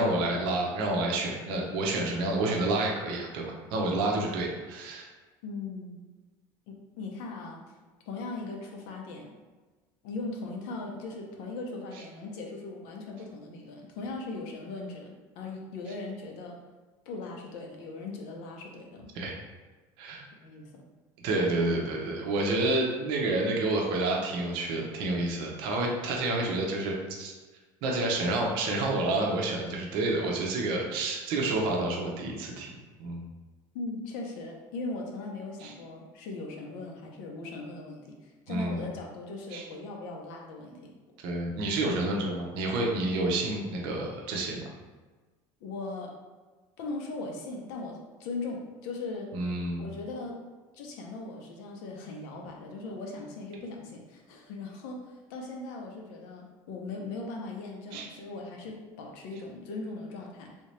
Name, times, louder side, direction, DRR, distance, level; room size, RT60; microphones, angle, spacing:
voice 1, 0.0-5.1 19.2-19.4 20.0-20.2 21.2-27.3 27.8-33.2 35.6-35.7 38.5-38.8 39.5-39.6 41.2-44.7 49.3-49.8 57.9-58.1, right 2 dB, 60° right, -1 dB, 0.7 m, -29 dB
voice 2, 5.4-6.0 6.7-7.6 8.1-9.3 10.0-16.6 17.1-19.1 20.4-20.9 33.7-41.0 45.6-46.1 46.8-49.3 49.8-50.4 50.7-60.5, left 3 dB, 80° left, 0 dB, 0.7 m, -39 dB
3.4 x 2.8 x 3.2 m, 1.3 s
cardioid pair, 175°, 10 cm